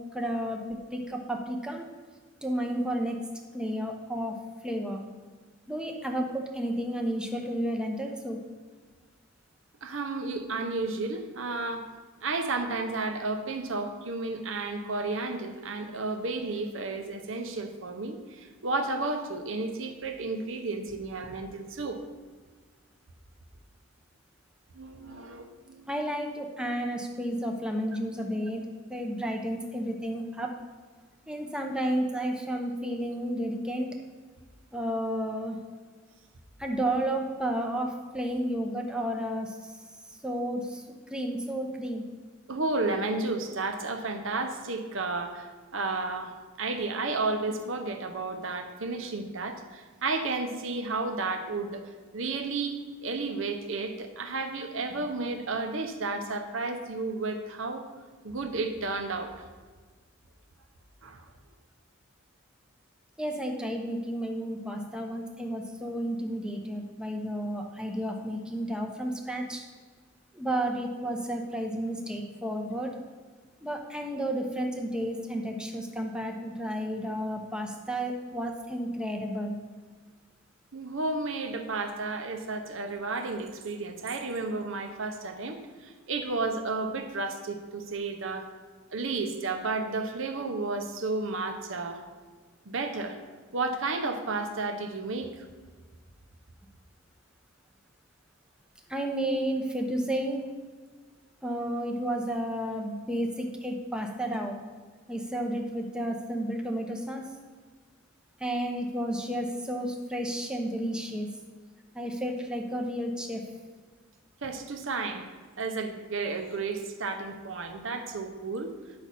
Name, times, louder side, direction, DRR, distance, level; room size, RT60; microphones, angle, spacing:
voice 1, 0.0-1.8 2.4-3.2 3.5-4.4 4.6-5.0 5.7-8.4 25.9-28.6 28.9-30.6 31.3-33.9 34.7-35.6 36.6-39.8 40.1-42.0 63.2-69.7 70.3-72.9 73.6-79.6 98.9-100.4 101.4-104.6 105.1-107.3 108.4-111.3 111.9-113.4, right 1 dB, 5° right, 2 dB, 0.7 m, -32 dB
voice 2, 9.8-11.9 12.2-22.0 24.7-25.9 42.5-46.3 46.6-57.8 58.2-59.3 61.0-61.3 80.7-88.5 88.9-92.0 92.7-93.2 93.5-95.4 114.4-115.3 115.6-118.7, right 3 dB, 65° right, 7 dB, 0.8 m, -32 dB
9.5 x 6.1 x 4.2 m, 1.5 s
head